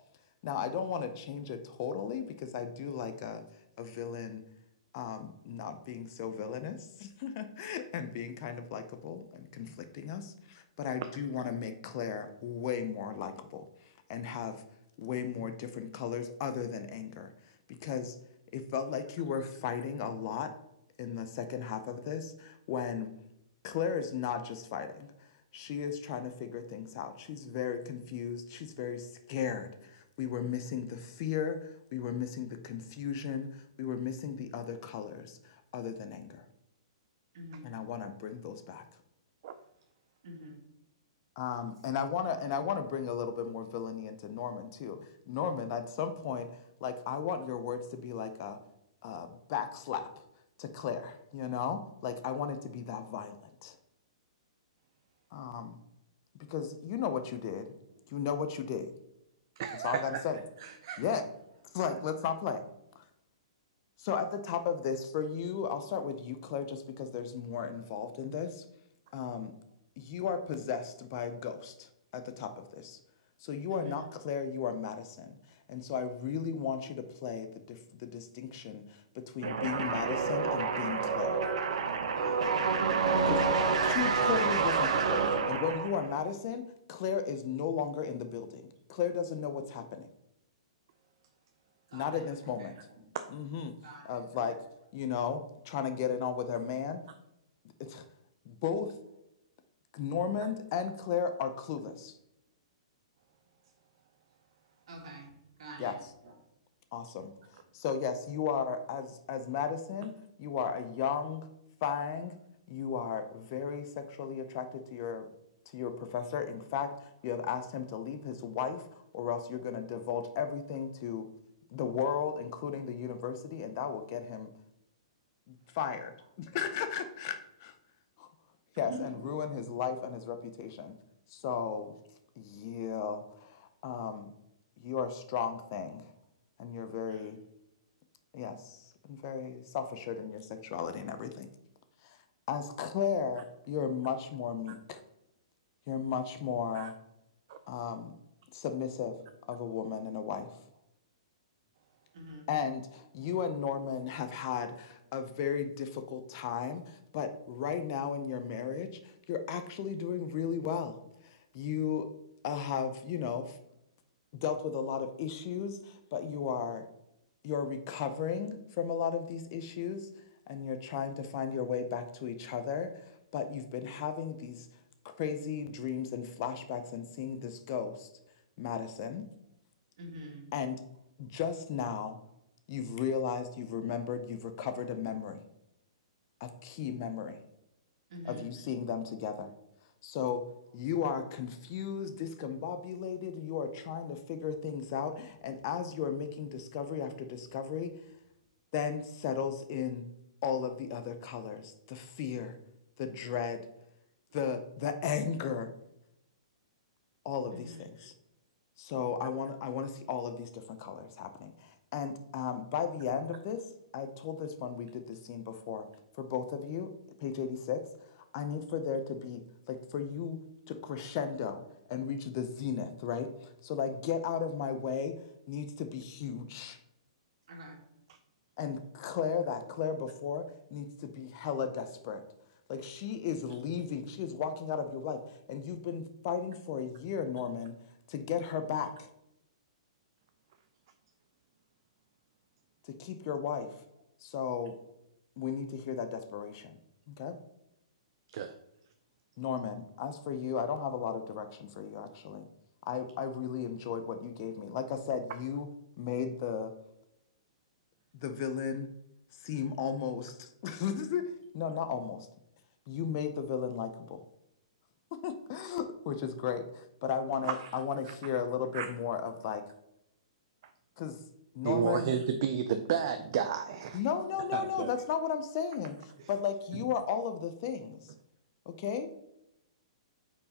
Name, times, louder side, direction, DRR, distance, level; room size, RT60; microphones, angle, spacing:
voice 1, 0.4-3.4 3.8-4.4 4.9-13.7 14.1-14.6 15.0-17.3 17.7-18.2 18.5-20.5 21.0-23.1 23.6-25.1 25.5-36.4 37.6-38.8 41.4-45.0 45.3-46.5 46.8-48.6 49.0-50.1 50.6-53.8 55.3-55.8 56.5-57.7 58.1-58.9 59.8-60.4 61.0-61.3 61.7-62.6 63.0-63.1 64.0-68.7 69.1-69.5 70.0-73.0 73.4-75.4 75.7-81.4 83.3-83.5 83.8-90.1 91.9-92.8 93.3-93.7 94.0-94.6 94.9-97.0 97.8-98.0 98.5-98.9 99.9-102.1 105.8-106.0 106.9-107.3 107.7-111.5 111.8-112.4 112.7-115.3 115.7-118.8 119.1-121.3 121.7-124.5 125.5-127.7 128.2-128.3 128.8-131.0 131.3-132.0 132.4-134.3 134.8-136.0 136.6-137.4 138.3-141.5 142.0-142.2 142.5-145.0 145.9-146.9 147.7-148.1 148.5-149.2 149.5-150.5 152.5-161.0 161.2-162.1 162.4-163.6 164.4-166.8 167.4-170.1 170.5-174.7 175.0-178.1 178.6-179.3 180.5-180.8 181.2-182.2 182.7-185.4 186.4-187.4 188.2-189.5 190.0-190.4 190.7-197.9 198.7-200.0 200.4-202.6 203.0-203.7 204.3-205.7 207.2-208.1 208.8-213.6 213.9-215.9 216.1-216.9 217.2-217.8 218.2-219.4 219.7-220.4 220.7-221.6 221.9-225.2 225.5-226.8 228.6-232.2 232.7-237.7 238.1-239.1 242.8-243.7 244.2-244.8 245.4-246.8 247.1-247.4 249.4-252.5 252.9-255.7 256.0-256.7 258.1-258.9 259.4-262.3 262.9-264.2 265.1-269.6 271.0-271.2 271.5-272.1 273.9-278.1 278.7-279.1, left 7 dB, 30° left, 9 dB, 0.4 m, -35 dB
voice 2, 37.3-37.7 40.2-40.6 73.7-73.9 79.4-79.9 82.1-83.6 91.9-92.2 92.6-92.7 93.8-94.4 104.9-105.3 105.6-106.0 106.2-106.3 128.8-129.3 129.6-129.8 137.1-137.3 152.1-152.5 180.0-180.5 188.1-188.5 207.5-207.8 227.5-227.8, equal, 60° right, 1 dB, 1.9 m, -46 dB
voice 3, 59.6-60.2 60.6-61.0 146.7-146.9 147.5-147.6 248.3-248.5 267.4-267.7 268.7-268.9 271.6-274.0 274.5-274.9, right 8 dB, 40° right, 8 dB, 0.3 m, -32 dB
sound 1, 79.4-86.2, right 5 dB, 80° right, 0.8 m, -28 dB
8.3 x 4.6 x 2.8 m, 0.81 s
hypercardioid pair, 175°, 3 cm